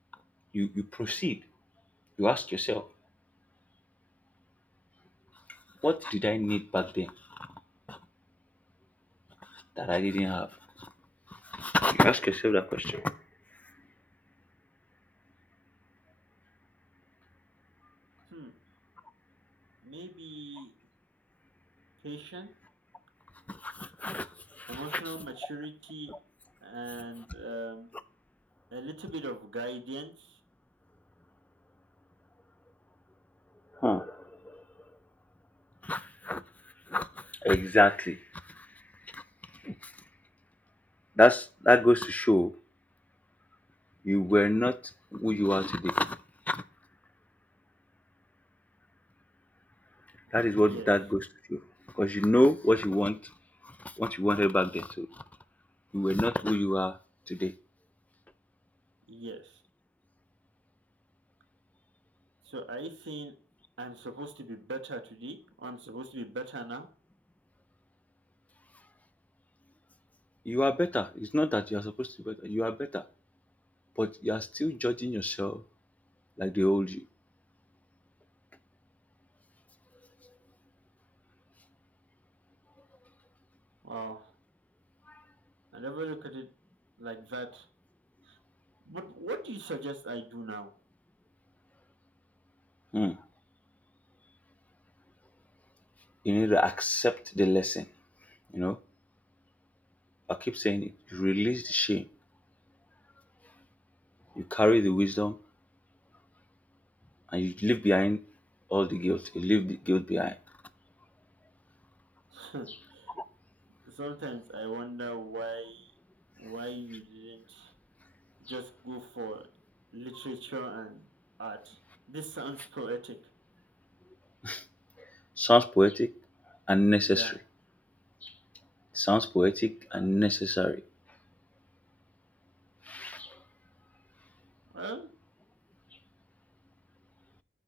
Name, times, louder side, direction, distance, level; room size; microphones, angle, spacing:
voice 1, 0.5-1.4 2.2-2.9 5.8-7.4 7.9-8.0 9.5-10.5 10.8-10.9 11.5-13.1 23.5-24.3 24.6-25.0 33.8-34.6 35.8-36.4 36.9-38.2 38.6-38.7 39.1-39.2 39.6-39.9 41.2-42.5 44.0-44.8 45.1-46.2 46.5-46.6 50.3-51.6 51.9-53.2 54.0-55.1 55.9-57.0 57.3-57.5 70.5-73.0 74.0-75.6 76.4-77.0 92.9-93.2 96.2-97.9 98.5-98.8 100.3-102.1 104.4-105.3 107.3-108.2 108.7-110.4 124.4-124.6 125.4-126.1 126.7-127.3 128.2-128.3 128.9-130.8 132.9-133.4, left 1 dB, 10° left, 0.3 m, -27 dB
voice 2, 19.8-20.7 22.0-22.5 24.7-26.1 26.6-27.9 28.7-30.4 50.5-50.9 59.1-59.6 62.4-63.3 63.8-66.9 83.8-84.3 85.7-86.5 87.0-87.7 88.3-88.4 88.8-90.7 112.3-113.1 113.8-115.9 116.4-117.7 118.4-119.5 119.9-121.1 121.4-121.8 122.1-123.2 127.0-127.3 134.7-135.1, right 2 dB, 85° right, 1.3 m, -40 dB
9.1 x 6.5 x 3.1 m
head